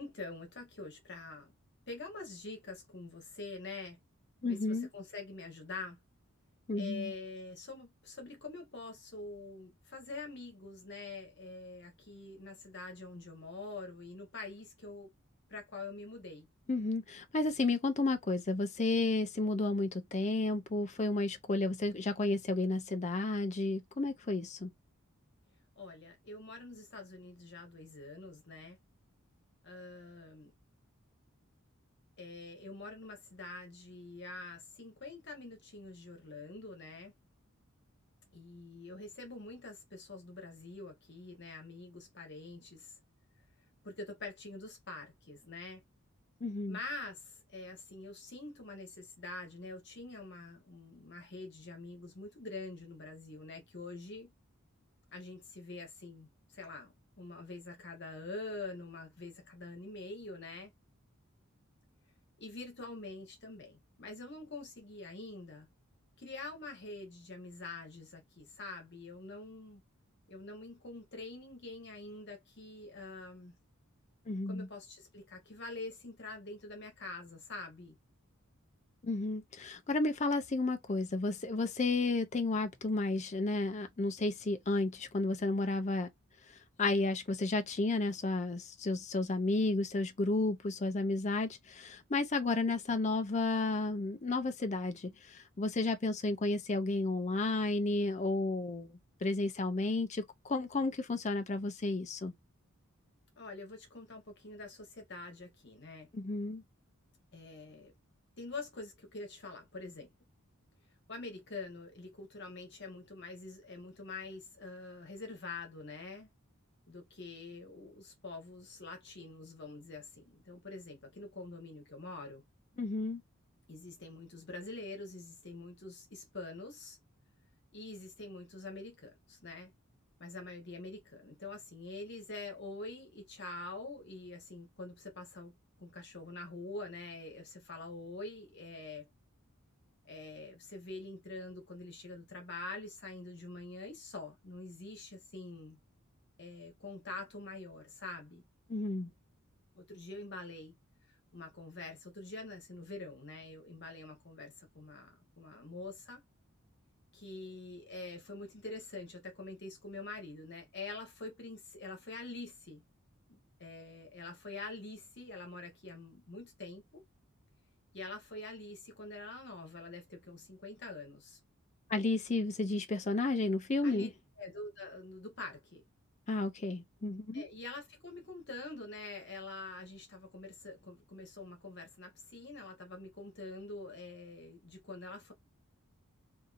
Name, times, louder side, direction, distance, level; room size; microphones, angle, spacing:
voice 1, 0.0-1.5 1.9-4.0 4.5-6.0 6.7-15.1 15.5-16.5 25.8-28.8 29.6-30.5 32.2-37.1 38.3-43.0 43.8-45.8 46.7-54.3 55.1-60.7 62.4-65.7 66.2-69.8 70.3-73.5 74.5-77.9 103.4-106.1 107.3-107.9 108.4-110.1 111.1-116.3 116.9-122.4 123.7-127.0 127.7-129.7 130.2-139.1 140.1-145.8 146.4-148.4 149.7-150.7 151.3-156.2 157.1-162.8 163.3-167.0 167.9-171.4 173.8-174.1 174.4-175.8 177.3-185.3, left 3 dB, 50° left, 1.1 m, -46 dB
voice 2, 4.4-4.9 6.7-7.1 16.7-24.7 46.4-46.8 74.3-74.7 79.0-86.1 86.8-98.9 99.2-102.3 106.1-106.6 122.8-123.2 148.7-149.1 171.9-174.1 176.3-177.4, left 2 dB, 30° left, 0.5 m, -32 dB
2.7 x 2.6 x 2.4 m
head